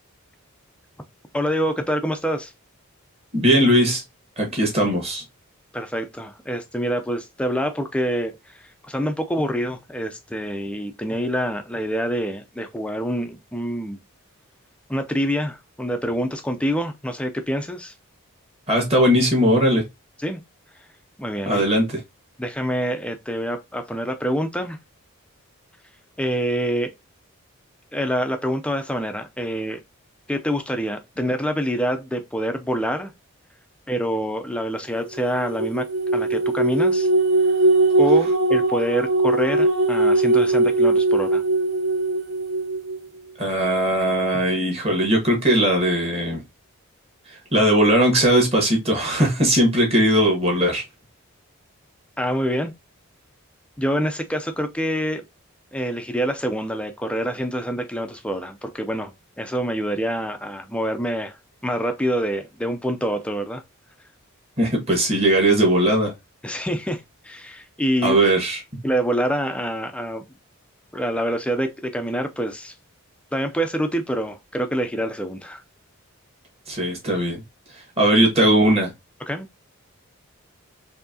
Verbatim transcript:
Hola Diego, ¿qué tal? ¿Cómo estás? Bien, Luis, aquí estamos. Perfecto. Este, mira, pues te hablaba porque pues ando un poco aburrido, este, y tenía ahí la, la idea de, de jugar un, un- una trivia, una de preguntas contigo, no sé qué pienses. Ah, está buenísimo, órale, ¿Sí? Muy bien, mira, adelante. déjame, eh, te voy a, a poner la pregunta. Eh, eh, la, la pregunta va de esta manera. Eh, ¿qué te gustaría? ¿Tener la habilidad de poder volar, pero la velocidad sea la misma a la que tú caminas? ¿O el poder correr a ciento sesenta kilómetros por hora? Ah, híjole, yo creo que la de la de volar aunque sea despacito. Siempre he querido volar. Ah, muy bien. Yo en ese caso creo que eh, elegiría la segunda, la de correr a ciento sesenta kilómetros por hora, porque bueno, eso me ayudaría a moverme más rápido de, de un punto a otro, ¿verdad? Pues sí, llegarías de volada. Sí. A Y, ver, y la de volar a, a- a- a la velocidad de, de caminar, pues también puede ser útil, pero creo que elegiría la segunda. sí, está bien. A ver, yo te hago una. ¿Ok?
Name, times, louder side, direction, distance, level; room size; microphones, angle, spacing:
voice 1, 1.3-2.5 5.7-14.0 14.9-17.9 20.2-20.4 21.2-21.6 22.4-24.8 26.2-26.9 27.9-29.8 30.3-33.1 33.9-35.9 36.1-37.1 38.0-41.4 52.2-52.7 53.8-55.2 55.7-59.1 59.4-61.4 61.6-63.6 66.4-68.2 68.8-70.2 70.9-72.7 73.3-75.6 79.3-79.5, equal, 5° left, 0.5 m, -26 dB
voice 2, 3.3-4.0 4.4-5.2 18.7-19.8 21.4-21.9 43.4-46.4 47.3-50.8 64.6-66.1 68.0-68.8 76.7-77.4 78.0-78.9, right 1 dB, 30° right, 1.6 m, -19 dB
sound 1, 35.1-43.0, right 2 dB, 55° right, 0.7 m, -20 dB
4.5 x 2.8 x 2.7 m
head